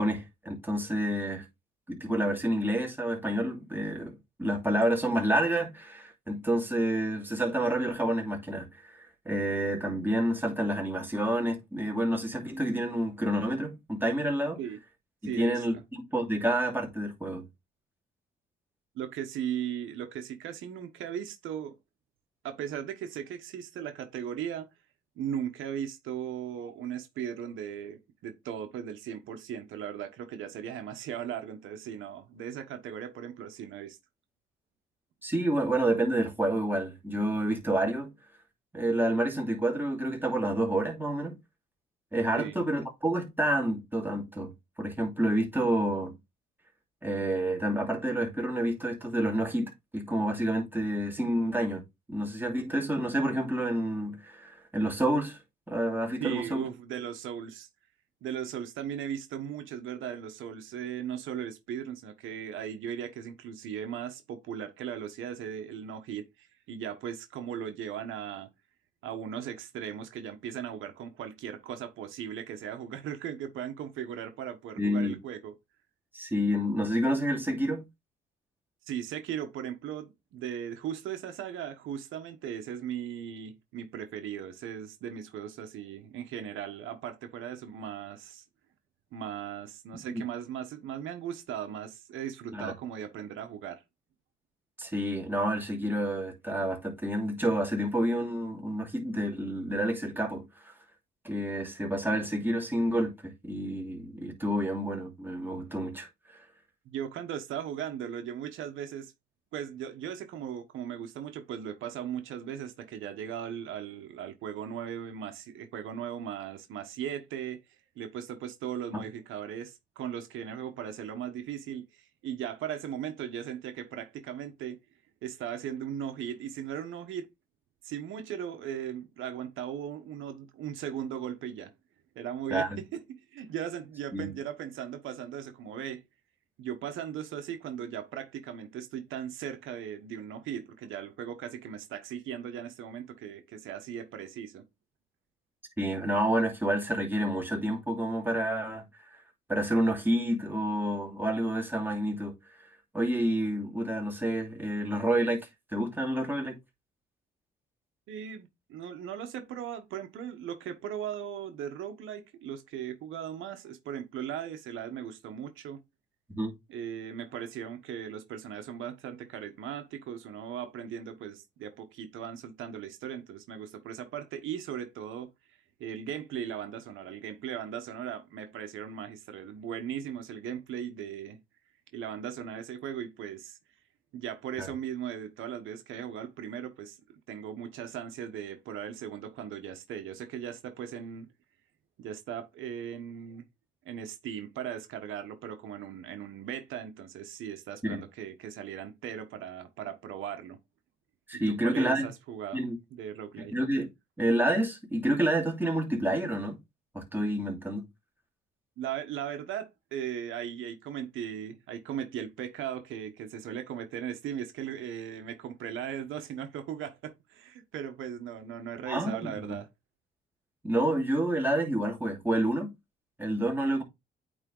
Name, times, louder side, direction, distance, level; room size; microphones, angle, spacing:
voice 1, 0.0-1.4 1.9-14.6 15.2-17.4 35.2-38.1 38.7-41.4 42.1-44.5 44.8-46.1 47.0-51.8 52.1-55.4 55.7-56.7 74.8-75.2 76.1-77.8 90.1-90.2 92.5-92.7 94.8-100.7 101.2-106.1 118.9-119.0 132.5-132.8 134.1-134.3 145.8-148.9 149.5-152.3 152.9-156.6 166.4-166.5 184.6-184.7 197.8-198.0 201.3-202.1 202.5-202.8 203.5-203.9 204.2-206.6 206.9-207.8 218.9-219.6 220.6-222.7 223.2-223.8, right 1 dB, 10° right, 2.7 m, -29 dB
voice 2, 15.2-15.8 18.9-21.7 22.4-24.7 25.2-34.0 42.3-42.6 56.2-57.7 58.2-68.5 69.0-75.5 78.9-88.4 89.1-93.8 106.8-109.1 109.5-117.6 118.0-124.8 125.2-127.3 127.8-131.7 132.1-136.0 136.6-144.6 158.1-165.8 166.7-175.3 175.8-181.4 181.9-183.6 184.1-187.0 187.3-191.3 192.0-193.5 193.8-200.6 201.5-202.6 203.0-203.5 208.8-219.7, right 9 dB, 85° right, 1.2 m, -38 dB
8.9 x 3.6 x 3.8 m
cardioid pair, 90°, 20 cm